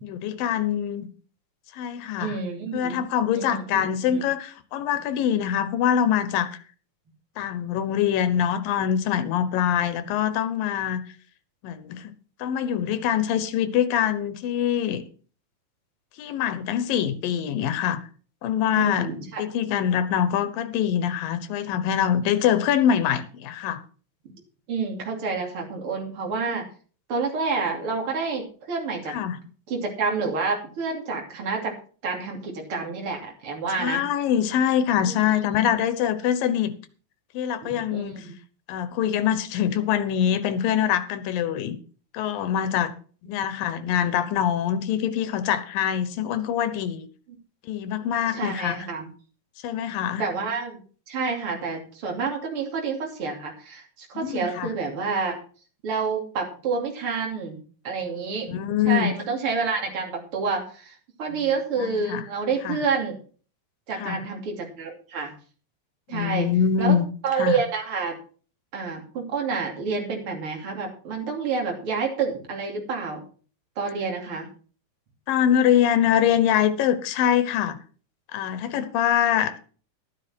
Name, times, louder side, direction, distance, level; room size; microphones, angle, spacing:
voice 1, 0.0-1.1 1.7-2.4 2.7-6.6 7.4-11.0 11.6-12.1 12.4-15.0 16.2-18.0 18.4-19.1 19.4-23.8 29.1-29.4 33.7-36.7 37.3-38.3 38.7-41.8 42.1-42.9 43.3-47.1 47.6-48.8 49.6-50.2 54.1-54.7 58.5-59.1 61.3-61.5 61.8-62.3 62.6-62.8 64.0-64.3 66.1-67.1 67.4-67.6 75.3-77.8 78.3-79.6, left 9 dB, 90° left, 2.8 m, -24 dB
voice 2, 2.2-3.0 3.4-4.2 18.7-19.4 24.7-26.7 27.1-29.1 29.7-31.7 32.0-34.0 35.0-35.7 37.9-38.3 48.3-49.1 50.2-50.8 51.1-55.4 55.8-58.6 58.9-63.1 63.9-65.3 66.1-66.5 66.8-66.9 67.2-68.1 68.7-73.2 73.8-74.5, right 4 dB, 40° right, 3.4 m, -28 dB
12.0 x 10.5 x 4.4 m
omnidirectional pair, 3.9 m